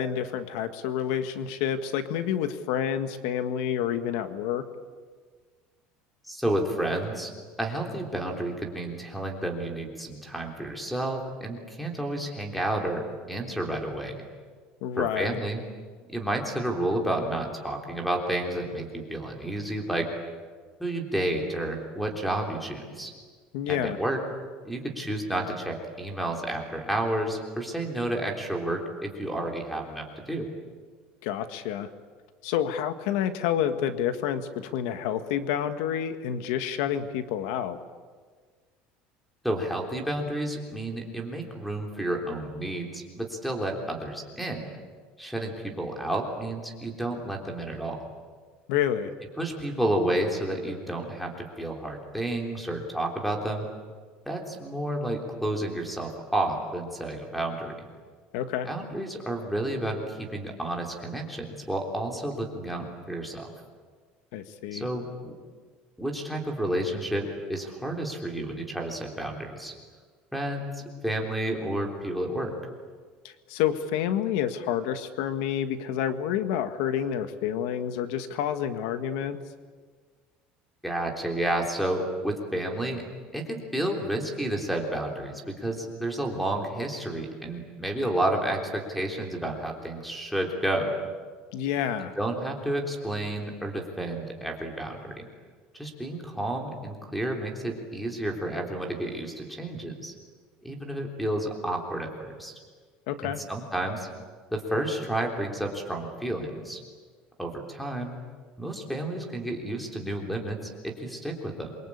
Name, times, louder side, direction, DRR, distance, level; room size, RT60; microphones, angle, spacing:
voice 1, 0.0-4.6 14.8-15.4 23.5-24.0 31.2-31.9 32.4-37.8 48.7-49.1 58.3-58.7 64.3-64.9 73.2-79.4 91.5-92.1 103.1-103.4, left 9 dB, 80° left, 10 dB, 1.6 m, -29 dB
voice 2, 6.3-7.3 7.6-14.2 15.0-15.6 16.1-20.1 20.8-23.1 23.7-24.2 24.6-30.5 39.4-44.7 45.2-48.0 49.4-53.7 54.3-57.8 58.7-63.5 64.7-65.3 66.0-69.7 70.3-72.6 80.8-83.0 83.3-91.0 92.2-95.3 95.7-100.1 100.6-102.5 103.2-104.1 104.5-106.8 107.4-108.2 108.6-110.6 110.8-111.7, right 1 dB, ahead, 2 dB, 3.5 m, -31 dB
27.5 x 24.0 x 8.6 m, 1.5 s
cardioid pair, 170°, 3 cm